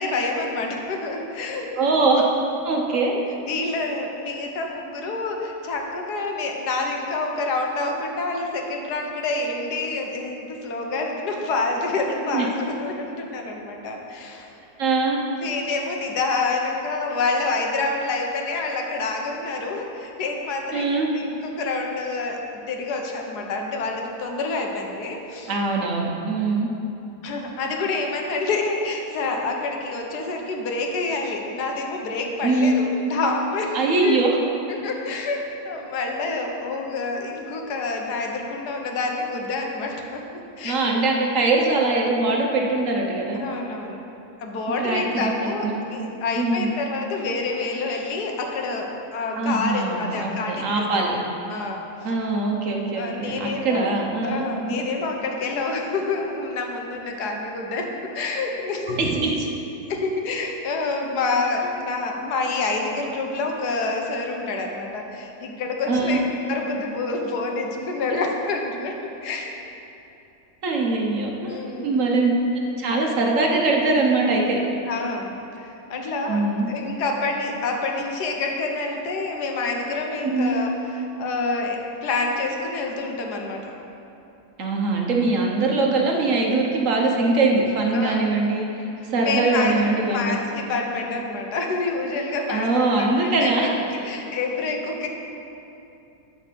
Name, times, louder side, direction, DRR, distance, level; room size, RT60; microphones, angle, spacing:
voice 1, 0.0-1.7 3.5-14.5 15.4-20.9 21.1-25.5 27.2-34.2 34.7-40.9 43.3-44.0 44.4-50.6 50.9-51.2 51.5-52.1 52.9-59.3 59.9-66.2 66.5-69.0 69.2-69.5 71.4-72.0 74.9-83.7 87.9-88.2 89.0-92.7 93.0-95.1, left 3 dB, 80° left, 2 dB, 1.5 m, -28 dB
voice 2, 1.8-2.3 2.6-3.1 12.3-12.5 14.8-15.2 20.7-21.1 25.5-26.7 32.4-32.8 33.7-34.4 40.6-43.4 44.8-45.3 45.6-45.8 46.4-46.7 49.4-51.2 52.0-54.5 59.0-59.3 65.9-66.2 70.6-71.6 71.8-72.3 72.8-74.6 76.3-76.7 80.3-80.5 84.6-90.4 92.5-93.7, right 3 dB, 55° right, 0 dB, 1.2 m, -22 dB
10.5 x 4.2 x 6.7 m, 2.8 s
omnidirectional pair, 1.7 m